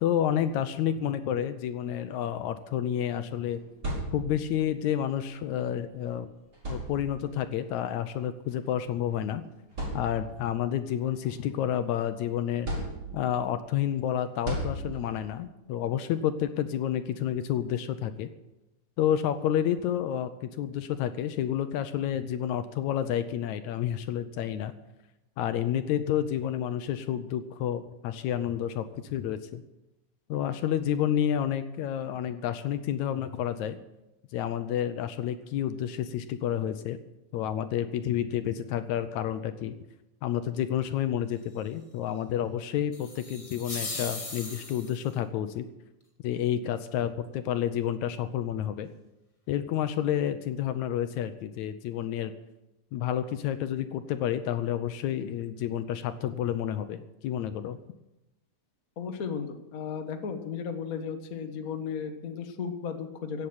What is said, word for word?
তো অনেক দার্শনিক মনে করে জীবনের আহ, অর্থ নিয়ে আসলে খুব বেশি যে মানুষ আহ, আহ, পরিণত থাকে তা আসলে খুঁজে পাওয়া সম্ভব হয় না। আর আমাদের জীবন সৃষ্টি করা বা জীবনের আহ, অর্থহীন বলা তাও তো আসলে মানায় না। তো অবশ্যই প্রত্যেকটা জীবনে কিছু না কিছু উদ্দেশ্য থাকে। তো সকলেরই তো আহ, কিছু উদ্দেশ্য থাকে, সেগুলোকে আসলে জীবন অর্থ বলা যায় কিনা এটা আমি আসলে চাই না। আর এমনিতেই তো জীবনে মানুষের সুখ দুঃখ, হাসি আনন্দ সবকিছুই রয়েছে। তো আসলে জীবন নিয়ে অনেক আহ, অনেক দার্শনিক চিন্তা ভাবনা করা যায় যে আমাদের আসলে কি উদ্দেশ্যে সৃষ্টি করা হয়েছে। তো আমাদের পৃথিবীতে বেঁচে থাকার কারণটা কি, আমরা তো যে কোনো সময় মরে যেতে পারি। তো আমাদের অবশ্যই প্রত্যেকের জীবনে একটা নির্দিষ্ট উদ্দেশ্য থাকা উচিত যে এই কাজটা করতে পারলে জীবনটা সফল মনে হবে। এরকম আসলে চিন্তা ভাবনা রয়েছে আর কি, যে জীবনের ভালো কিছু একটা যদি করতে পারি তাহলে অবশ্যই এ, জীবনটা সার্থক বলে মনে হবে। কি মনে করো? অবশ্যই বন্ধু, আহ দেখো তুমি যেটা বললে যে হচ্ছে জীবনের কিন্তু সুখ বা দুঃখ যেটা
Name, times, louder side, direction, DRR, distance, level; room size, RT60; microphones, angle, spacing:
voice 1, 0.0-3.6 4.1-6.3 6.7-9.4 9.9-12.7 13.1-18.3 19.0-24.7 25.4-29.6 30.3-33.8 34.3-37.0 37.3-39.8 40.2-45.7 46.2-48.9 49.5-52.3 52.9-57.8, left 10 dB, 75° left, 11 dB, 1.9 m, -30 dB
sound 1, 3.5-4.6 5.9-6.0 6.5-7.4 8.5-8.7 9.2-9.3 9.7-10.5 11.0-12.1 12.6-13.5 14.4-15.3, right 1 dB, 30° right, 5.4 m, -35 dB
sound 2, 42.9-45.1, left 2 dB, 30° left, 0.6 m, -38 dB
voice 2, 59.0-63.5, left 6 dB, 55° left, 5 dB, 0.9 m, -35 dB
16.5 x 8.1 x 8.6 m, 0.95 s
omnidirectional pair, 3.7 m